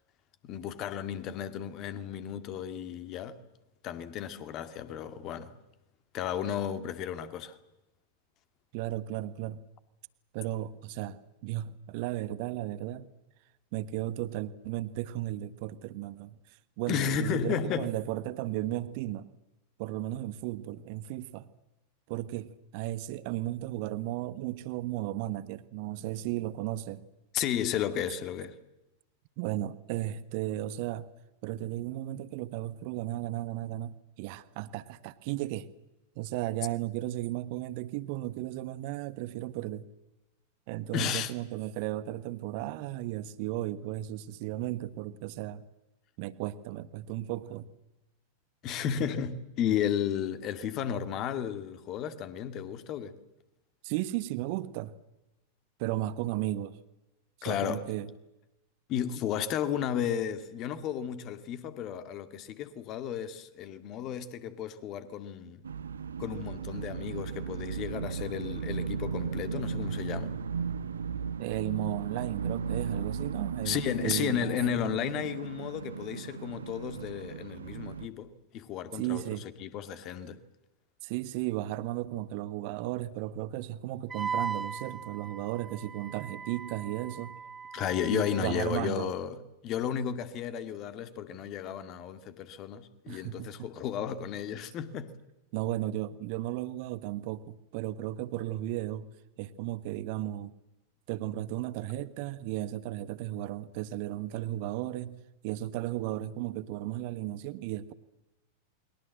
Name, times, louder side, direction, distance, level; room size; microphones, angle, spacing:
voice 1, 0.4-3.4 3.8-5.5 6.1-7.6 16.9-17.9 27.3-28.6 40.9-41.3 48.6-53.1 57.4-57.8 58.9-65.6 66.2-70.3 73.7-78.3 78.5-79.2 79.6-80.4 87.7-95.1, left 9 dB, 35° left, 2.2 m, -33 dB
voice 2, 8.7-9.6 10.3-11.2 11.4-13.1 13.7-19.3 19.8-21.5 22.1-27.0 29.4-31.1 31.4-35.7 36.1-39.9 40.7-45.6 46.2-47.7 53.8-54.9 55.8-56.8 57.4-58.1 71.4-74.5 78.9-79.4 81.0-87.4 88.1-89.1 93.1-93.7 95.5-99.1 99.4-100.5 101.1-105.2 105.4-107.9, right 14 dB, 45° right, 1.4 m, -35 dB
sound 1, 65.6-78.1, right 6 dB, 70° right, 1.1 m, -36 dB
Wind instrument woodwind instrument, 84.1-88.7, right 6 dB, 15° right, 0.9 m, -39 dB
29.0 x 22.0 x 7.7 m
figure-of-eight pair, 90°, 0 cm